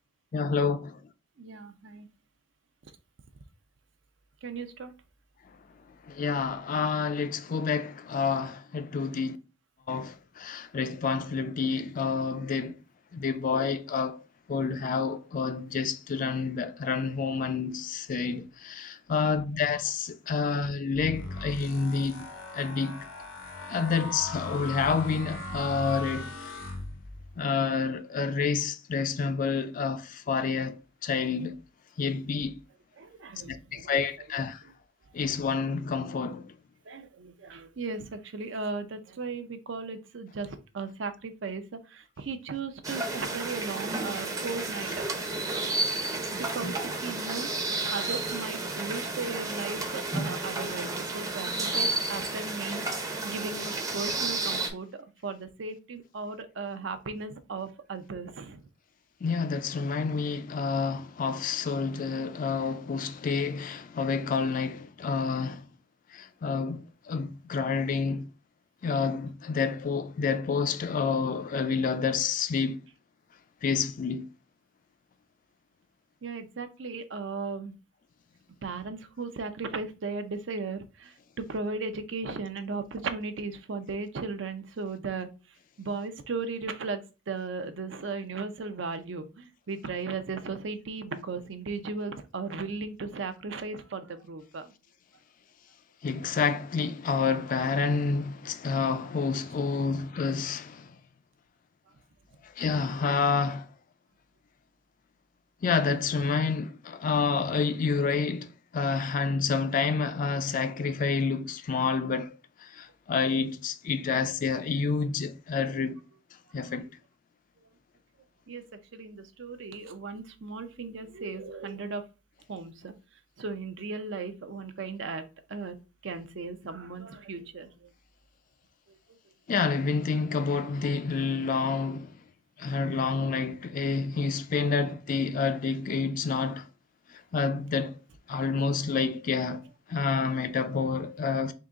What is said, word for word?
Yeah, hello. Yeah, hi. Can you start? Yeah, uh, let's go back uh, to the of responsibility. Uh, the the boy uh, could have uh, just run ba- run home and said, uh, "There's a lake in the a dig." Uh, that's would have been uh, re- uh, a race reasonable uh, for a child. He'd be sacrificed uh, is one comfort. Yes, actually, uh, that's why we call it s- just a sacrifice. He chose to study a long, uh, cold night because he knew others might finish their lives uh, otherwise. So sacrifice often means giving up personal comfort for the safety or uh, happiness of others. Yeah, that's remind me uh, of soldier uh, who stay awake all night, uh, uh, uh, guarding uh, their po- their post, uh, while others sleep peacefully. Yeah, exactly. Um, parents who sacrifice their desire to provide education and opportunities for their children. So the boy's story reflects the this uh, universal value we thrive as a society because individuals are willing to sacrifice for the group. Exactly, our parents uh, who's who is yeah. Uh, Yeah, that's remind uh, you right. Uh, and sometimes uh, sacrifice looks small, but uh, it's it has a huge uh, rip effect. Yes, actually, in the story, one small finger saves hundred of homes. So in real life, one kind act uh, can save someone's future. Yeah, I've been think about the long, uh, long night uh, you spend at the uh, dig. It's not uh, that almost like a uh, metaphor. Uh,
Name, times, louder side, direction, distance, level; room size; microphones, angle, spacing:
voice 1, 0.3-1.0 6.1-9.4 9.9-12.8 13.1-14.2 14.5-22.3 22.5-23.1 23.7-26.6 27.4-31.6 32.0-32.5 33.5-34.6 35.1-36.5 59.2-65.7 66.1-68.3 68.8-72.8 73.6-74.3 96.0-100.9 102.6-103.7 105.6-108.5 108.7-112.3 112.6-116.0 116.5-116.9 129.5-132.2 132.6-136.7 137.3-138.0 138.3-141.5, left 5 dB, 40° left, 0.3 m, -29 dB
voice 2, 1.4-2.1 4.4-4.9 33.0-34.1 34.6-34.7 36.9-41.6 41.9-45.0 46.3-47.5 47.9-54.9 55.2-58.6 76.2-77.7 78.6-85.3 85.8-94.7 116.6-116.8 118.5-118.6 118.9-122.0 122.5-122.9 123.4-125.2 125.5-125.8 126.0-127.9 128.9-129.0, right 4 dB, 65° right, 0.5 m, -36 dB
sound 1, 20.9-27.4, left 2 dB, 85° left, 0.8 m, -39 dB
sound 2, 42.8-54.7, right 2 dB, 15° right, 0.6 m, -32 dB
3.8 x 2.8 x 3.5 m
head